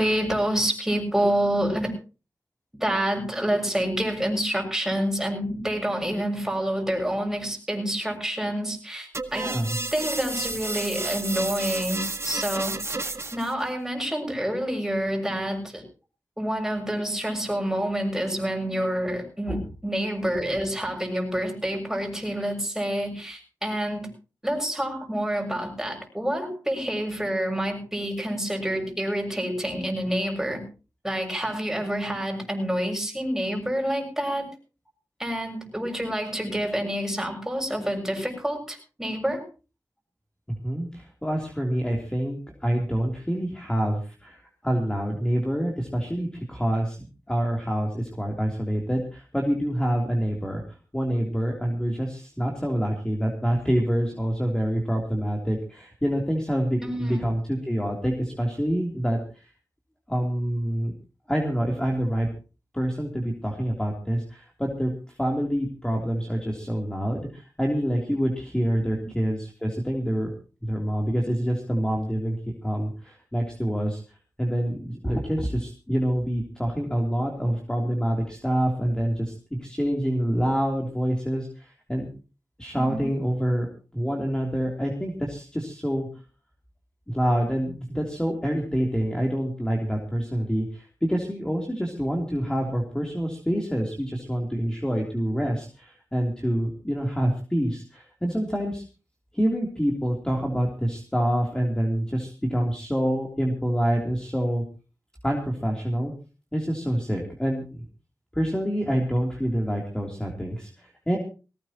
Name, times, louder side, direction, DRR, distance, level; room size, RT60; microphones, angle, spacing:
voice 1, 0.0-1.9 2.7-9.5 9.9-13.0 13.3-15.8 16.4-24.1 24.4-30.6 31.0-34.5 35.2-39.4 56.8-57.3 68.9-69.0 82.7-83.1, equal, 5° right, 2 dB, 7.0 m, -28 dB
sound 1, 9.1-13.5, right 3 dB, 40° right, 1.8 m, -31 dB
voice 2, 9.3-9.8 19.5-19.6 40.5-47.0 47.3-50.6 50.9-59.5 60.1-60.9 61.3-62.3 62.7-70.3 70.6-74.0 74.4-79.3 79.6-82.1 82.6-83.7 83.9-86.1 87.1-98.8 99.3-104.6 105.2-106.1 106.5-107.8 108.3-111.2, equal, 10° left, 0 dB, 3.4 m, -26 dB
20.0 x 18.0 x 3.0 m, 0.34 s
wide cardioid pair, 75°, 7 cm